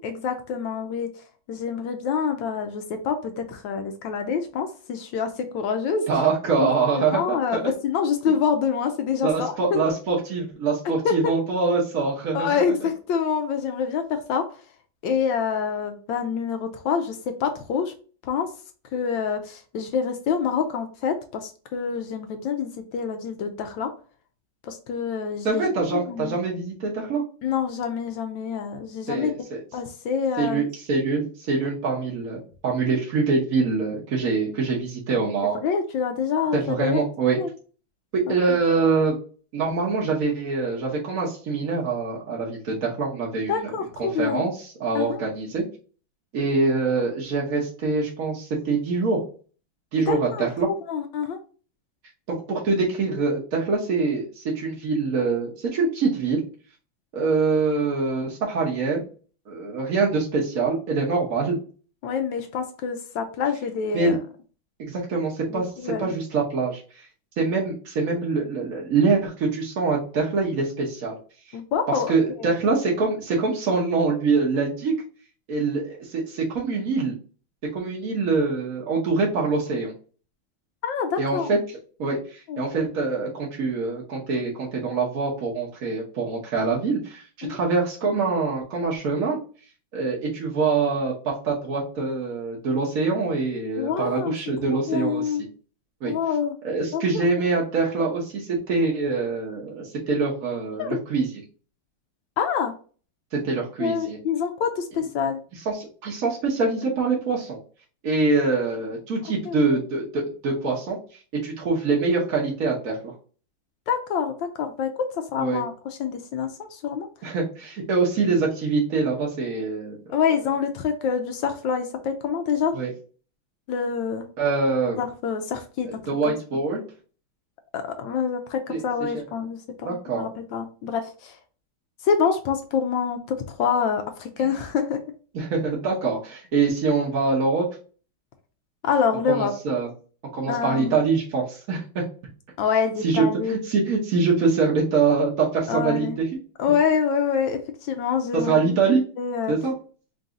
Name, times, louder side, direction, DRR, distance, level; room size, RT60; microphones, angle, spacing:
voice 1, 0.0-1.1 1.5-6.0 6.6-6.7 7.0-9.8 10.8-11.3 12.3-14.4 15.0-17.9 18.2-18.5 18.9-23.9 24.6-26.4 27.4-29.3 29.7-30.6 35.6-37.0 37.4-37.5 38.5-38.6 43.5-44.5 44.9-45.2 50.1-51.4 62.0-64.2 65.5-66.1 71.5-72.5 80.8-81.5 82.5-82.6 87.4-87.6 93.8-94.3 94.9-95.4 96.1-96.5 96.9-97.3 100.8-101.0 102.4-102.7 103.8-105.4 109.4-109.6 113.9-117.1 120.1-122.7 123.7-124.3 125.0-125.9 126.3-126.4 127.7-131.4 132.0-135.0 138.8-139.5 140.5-141.0 142.6-143.6 145.7-146.2 146.6-148.8 149.2-149.5, left 6 dB, 75° left, 6 dB, 1.2 m, -26 dB
voice 2, 6.1-7.2 7.5-7.6 8.3-8.4 9.2-12.7 25.4-27.2 29.1-29.6 30.4-35.6 36.5-37.4 38.1-39.2 39.5-43.7 44.0-45.6 46.3-49.2 49.9-50.7 52.3-56.4 57.1-59.1 59.5-61.6 63.9-64.2 64.8-67.0 67.4-71.2 71.9-74.9 75.5-77.1 77.7-79.9 81.2-81.6 82.0-89.4 89.9-95.4 96.0-96.1 96.6-101.3 103.3-104.2 105.5-107.6 108.0-111.0 111.3-113.0 115.4-115.6 117.2-120.0 122.7-122.9 124.4-125.0 126.1-126.8 128.7-129.2 129.8-130.3 135.3-137.7 139.3-139.9 140.3-142.0 143.0-146.3 148.3-149.0 149.5-149.7, right 4 dB, 55° right, -4 dB, 1.1 m, -24 dB
3.9 x 2.7 x 3.6 m, 0.38 s
omnidirectional pair, 2.3 m